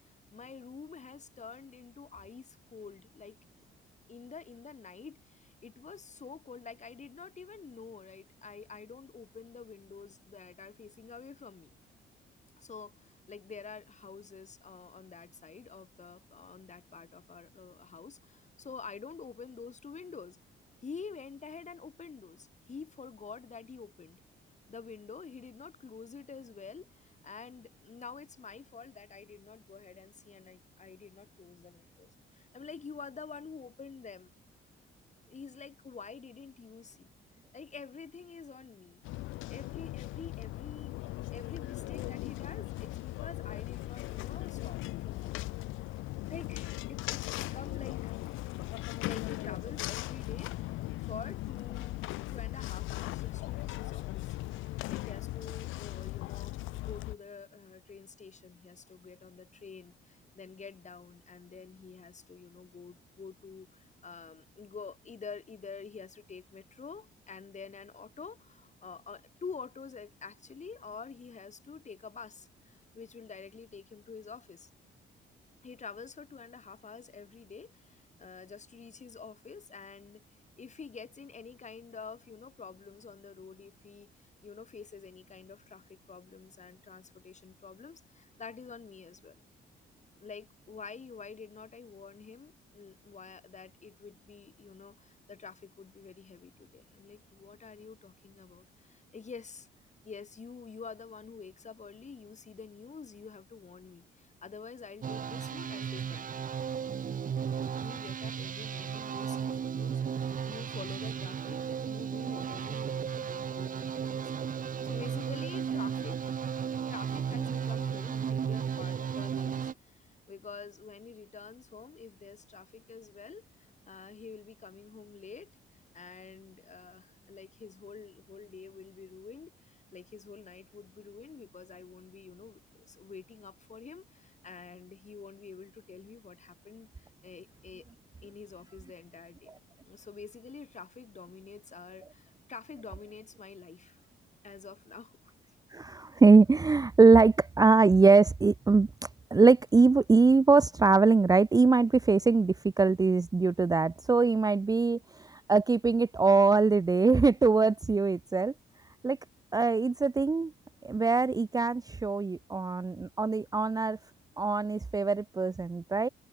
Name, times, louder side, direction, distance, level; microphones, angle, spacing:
voice 1, 0.0-3.4 4.1-11.7 12.6-20.4 20.8-24.2 24.7-34.3 35.3-37.1 37.5-39.0 39.5-45.9 46.3-48.1 49.0-52.0 52.3-74.7 75.6-80.2 80.6-89.4 90.2-99.7 100.0-106.5 107.6-116.5 116.9-137.9 138.2-144.0 144.4-145.3, left 5 dB, 35° left, 4.9 m, -48 dB
sound 1, 39.0-57.2, left 18 dB, 90° left, 0.5 m, -38 dB
piano wha echo, 105.0-119.7, right 7 dB, 45° right, 1.1 m, -35 dB
voice 2, 145.7-158.5 159.0-159.2 159.5-160.5 160.8-164.0 164.4-166.1, right 4 dB, 20° right, 0.6 m, -23 dB
cardioid pair, 90°, 20 cm